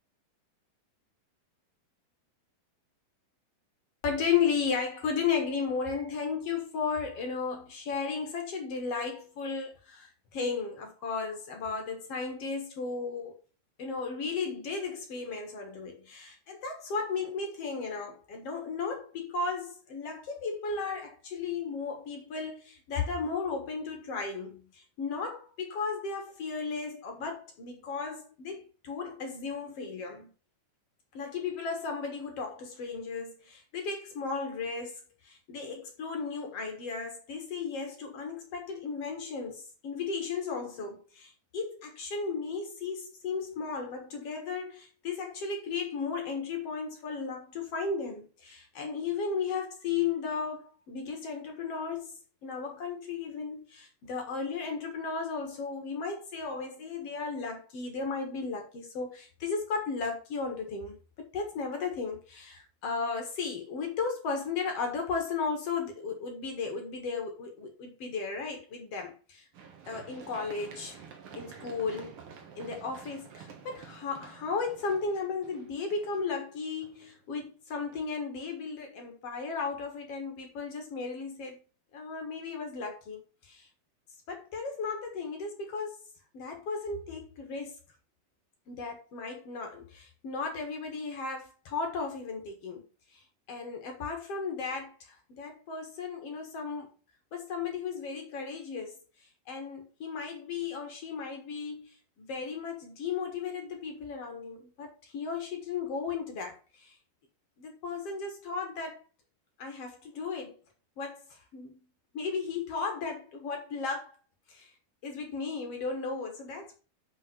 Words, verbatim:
Certainly, I couldn't agree more, and thank you for you know sharing such a delightful thing, of course, about that scientist who you know really did experiments onto it, and that's what make me think. You know, and don't not because lucky people are actually more people that are more open to trying, not because they are fearless, or but because they don't assume failure. Lucky people are somebody who talk to strangers, they take small risks, they explore new ideas, they say yes to unexpected inventions, invitations also. Each action may see, seem small, but together this actually create more entry points for luck to find them. And even we have seen the biggest entrepreneurs in our country, even the earlier entrepreneurs also, we might say always say they are lucky, they might be lucky. So they just got lucky on the thing, but that's never the thing. Uh see, with those person there are other person also th- would would be there would be there would, would would be there, right, with them, uh, in college, in school, in the office. But how, how it something happens that they become lucky with something and they build an empire out of it, and people just merely said, uh, maybe he was lucky. But that is not the thing. It is because that person take risk that might not not everybody have thought of even taking. And apart from that, that person, you know some was somebody who is very courageous, and he might be or she might be very much demotivated the people around him, but he or she didn't go into that. The person just thought that I have to do it. What's maybe he thought that what luck is with me, we don't know. So that's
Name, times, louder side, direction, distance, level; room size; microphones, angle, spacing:
voice 1, 4.0-13.3 13.8-30.3 31.1-35.0 35.2-61.0 61.3-69.5 69.9-71.0 71.4-72.2 72.6-81.6 81.9-83.7 84.3-86.0 86.3-87.8 88.7-92.8 93.1-93.2 93.5-96.9 97.3-98.9 99.5-106.9 107.6-109.0 109.6-110.6 111.0-111.9 112.1-114.1 114.5-114.7 115.0-116.7, left 5 dB, 50° left, 2.2 m, -35 dB
Run, 69.5-77.4 77.9-78.0, right 6 dB, 60° right, 1.5 m, -50 dB
6.2 x 5.7 x 6.2 m
omnidirectional pair, 4.2 m